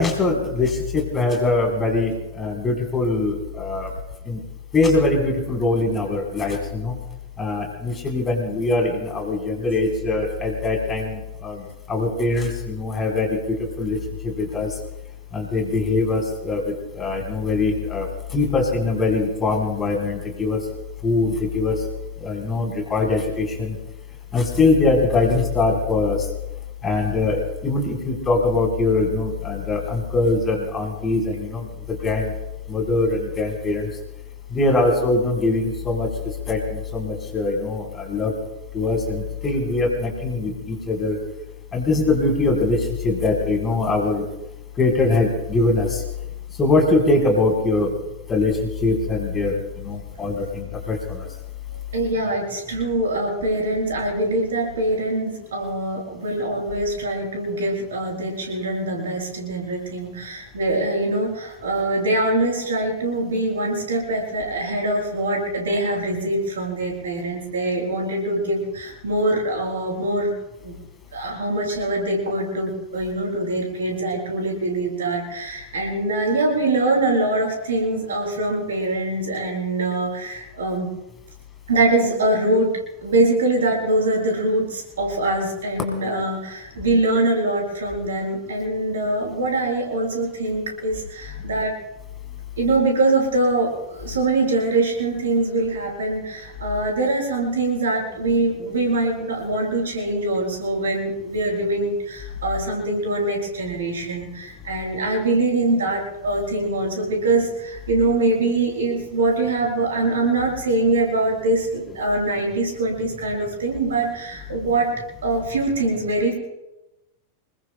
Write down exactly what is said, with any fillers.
So relationship has a very uh, beautiful uh, in, plays a very beautiful role in our lives. You know, uh, initially when we are in our younger age, uh, at that time, uh, our parents, you know, have very beautiful relationship with us. Uh, they behave us uh, with, uh, you know, very uh, keep us in a very warm environment. They give us food. They give us, uh, you know, required education, and still they are the guiding star for us. And uh, even if you talk about your, you know, uh, the uncles and aunties and you know the grandmother and grandparents, they are also you know giving so much respect and so much uh, you know uh, love to us, and still we are connecting with each other. And this is the beauty of the relationship that you know our Creator had given us. So, what's your take about your the relationships and their you know all the things affects on us? Yeah, it's true. Uh, parents, I believe that parents uh, will always try to give uh, their children the best in everything. They, uh, you know, uh, they always try to be one step ahe- ahead of what they have received from their parents. They wanted to give more, uh, more how much ever they could to uh, you know to their kids. I truly believe that. And uh, yeah, we learn a lot of things uh, from parents. And uh, um, that is a root, basically that those are the roots of us. And uh, we learn a lot from them. And uh, what I also think is that, you know because of the so many generational things will happen, uh, there are some things that we we might not want to change also when we are giving uh, something to our next generation. And I believe in that uh, thing also, because you know maybe if what you have, i'm, I'm not saying about this uh, nineties twenties kind of thing, but what a few things, very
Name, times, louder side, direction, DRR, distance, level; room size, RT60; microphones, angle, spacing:
voice 1, 0.0-3.9 4.3-4.4 4.7-6.9 7.4-14.7 15.3-20.6 21.0-21.8 22.2-23.8 24.3-26.3 26.8-32.3 32.7-33.9 34.5-36.1 36.5-38.3 38.7-41.2 41.7-44.2 44.8-46.0 46.6-48.0 48.3-51.3, left 3 dB, 20° left, 1 dB, 4.4 m, -22 dB
voice 2, 51.9-70.3 70.6-70.7 71.1-80.9 81.7-82.7 83.0-91.7 92.6-114.9 115.2-116.3, right 2 dB, 65° right, -1 dB, 7.7 m, -23 dB
28.5 x 21.0 x 2.3 m, 0.99 s
figure-of-eight pair, 90°, 0 cm